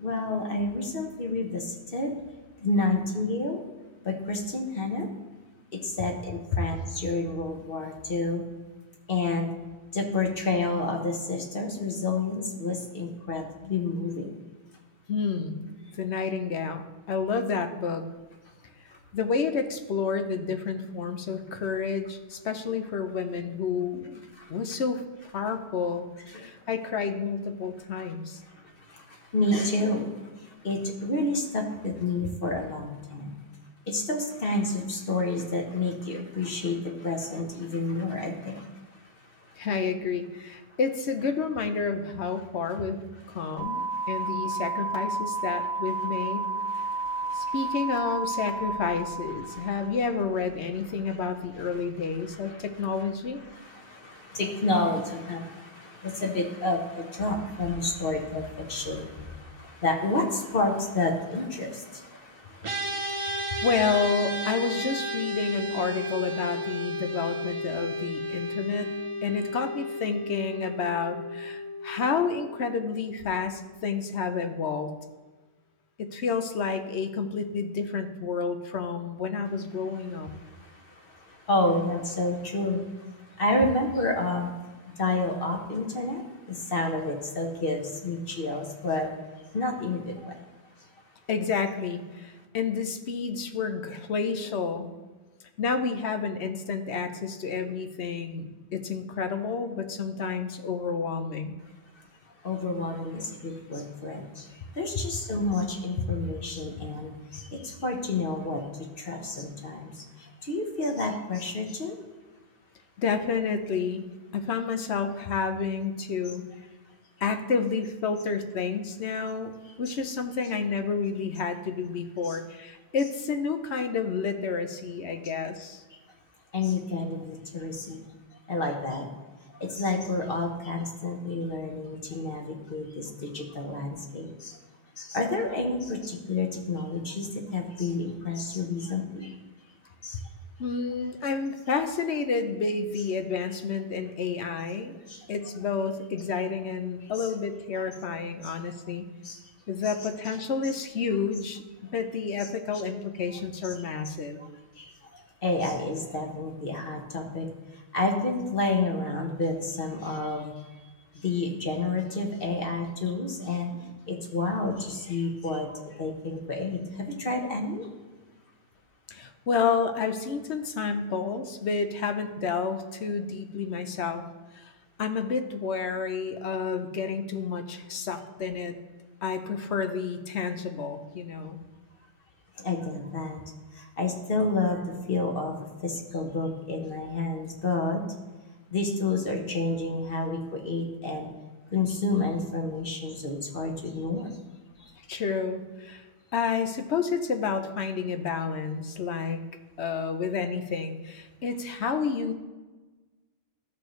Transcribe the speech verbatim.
Well, I recently revisited The Nightingale by Christine Hanna. It's set in France during World War two, and the portrayal of the sister's resilience was incredibly moving. Hmm, The Nightingale. I love that book. The way it explored the different forms of courage, especially for women who was so powerful. I cried multiple times. Me too. It really stuck with me for a long time. It's those kinds of stories that make you appreciate the present even more, I think. I agree. It's a good reminder of how far we've come and the sacrifices that we've made. Speaking of sacrifices, have you ever read anything about the early days of technology? Technology, huh? That's a bit of a drop from historical fiction. That what sparks that interest? Well, I was just reading an article about the development of the internet, and it got me thinking about how incredibly fast things have evolved. It feels like a completely different world from when I was growing up. Oh, that's so true. I remember uh, dial-up internet. The sound of it still gives me chills, but not in a good way. Exactly. And the speeds were glacial. Now we have an instant access to everything. It's incredible, but sometimes overwhelming. Overwhelming is a good word for it. There's just so much information, and it's hard to know what to trust sometimes. Do you feel that pressure too? Definitely. I found myself having to actively filter things now, which is something I never really had to do before. It's a new kind of literacy, I guess. Any kind of literacy. I like that. It's like we're all constantly learning to navigate this digital landscape. Are there any particular technologies that have really impressed you recently? Hmm, I'm fascinated by the advancement in A I. It's both exciting and a little bit terrifying, honestly. The potential is huge, but the ethical implications are massive. A I is definitely a hot topic. I've been playing around with some of the generative A I tools, and it's wild to see what they can create. Have you tried any? Well, I've seen some samples, but haven't delved too deeply myself. I'm a bit wary of getting too much sucked in it. I prefer the tangible, you know. I get that. I still love the feel of a physical book in my hands, but these tools are changing how we create and consume information, so it's hard to ignore. True. I suppose it's about finding a balance, like uh, with anything. It's how you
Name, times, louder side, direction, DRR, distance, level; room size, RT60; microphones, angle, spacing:
voice 1, 0.0-2.1 2.6-3.6 4.0-5.1 5.7-8.4 9.1-9.5 9.9-14.3 24.4-24.5 26.3-26.5 28.6-30.1 30.4-33.4 33.9-39.1 39.4-39.6 46.7-47.5 49.5-49.7 52.5-52.6 53.5-62.8 80.5-89.1 89.5-90.5 102.0-102.1 102.4-112.0 122.2-122.4 126.5-128.1 128.5-129.1 129.5-134.6 135.0-139.3 140.0-140.2 145.1-145.3 149.2-149.4 154.4-154.5 154.8-167.9 182.6-183.4 183.7-188.0 188.7-191.3 191.7-194.4 194.8-194.9, left 2 dB, 55° left, 2 dB, 1.3 m, -30 dB
voice 2, 15.1-15.6 15.9-18.1 19.1-24.2 24.5-25.0 25.3-26.1 26.3-28.4 39.6-43.0 43.3-46.5 47.3-53.4 63.2-74.9 76.0-80.3 91.3-94.9 95.6-101.6 113.0-114.1 114.3-116.4 117.2-119.5 119.8-125.8 140.6-145.0 145.3-149.1 149.7-154.4 169.1-174.2 174.5-174.7 175.0-178.7 179.2-181.6 195.1-196.1 196.3-199.4 199.8-202.3, left 5 dB, 80° left, 8 dB, 1.0 m, -30 dB
Nashville TN Outdoor Sirens Tested, 43.6-49.9, right 3 dB, 75° right, 1.2 m, -31 dB
sound 1, 62.6-74.1, left 1 dB, 35° right, 0.7 m, -33 dB
13.5 x 6.4 x 3.1 m, 1.2 s
omnidirectional pair, 1.1 m